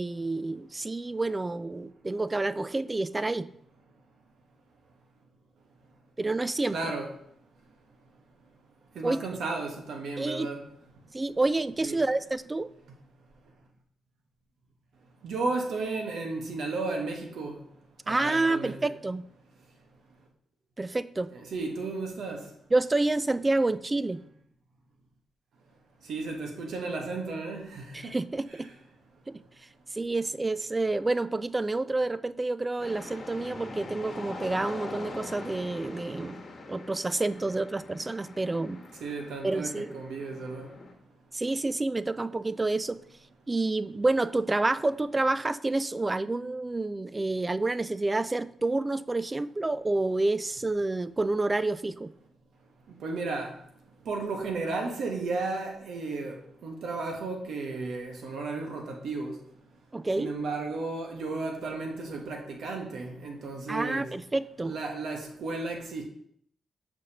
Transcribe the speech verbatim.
Y sí, bueno, tengo que hablar con gente y estar ahí. Pero no es siempre. Claro. Es más Oye, cansado eso también, y, ¿verdad? sí, oye, ¿en qué Sí. ciudad estás tú? Yo estoy en, en Sinaloa, en México, acá Ah, actualmente. perfecto, perfecto. Sí, ¿tú dónde estás? Yo estoy en Santiago, en Chile. Sí, se te escucha en el acento, ¿eh? Sí, es, es eh, bueno, un poquito neutro de repente yo creo el acento mío porque tengo como pegado un montón de cosas de, de otros acentos de otras personas, pero, Sí, de pero tanto que sí, convives, ¿verdad? sí, sí, sí, me toca un poquito eso. Y bueno, tu trabajo, ¿tú trabajas, tienes u- algún, eh, alguna necesidad de hacer turnos, por ejemplo, o es eh, con un horario fijo? Pues mira, por lo general sería eh, un trabajo que son horarios rotativos. ¿Ok? Sin embargo, yo actualmente soy practicante, Ah, entonces perfecto. la, la escuela exige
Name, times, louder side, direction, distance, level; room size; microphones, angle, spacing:
voice 1, 0.0-3.5 6.2-6.8 9.0-9.2 10.2-10.5 11.1-12.7 18.1-19.2 20.8-21.3 22.7-24.2 27.9-28.7 29.9-36.4 36.7-38.8 39.4-40.0 41.3-43.0 43.5-52.1 59.9-60.3 63.7-64.8, right 2 dB, 25° right, 0.3 m, -28 dB
voice 2, 6.7-7.1 8.9-10.6 11.8-12.0 15.2-17.5 18.1-18.9 21.3-22.4 26.1-28.1 28.6-28.7 38.6-38.7 39.0-40.7 52.9-53.5 54.1-56.4 56.6-59.3 60.2-64.1 64.6-66.0, right 3 dB, 75° right, 1.2 m, -34 dB
sound 1, 32.8-40.9, left 2 dB, 50° left, 1.1 m, -43 dB
6.6 x 5.0 x 2.9 m
supercardioid pair, 55°, 0 cm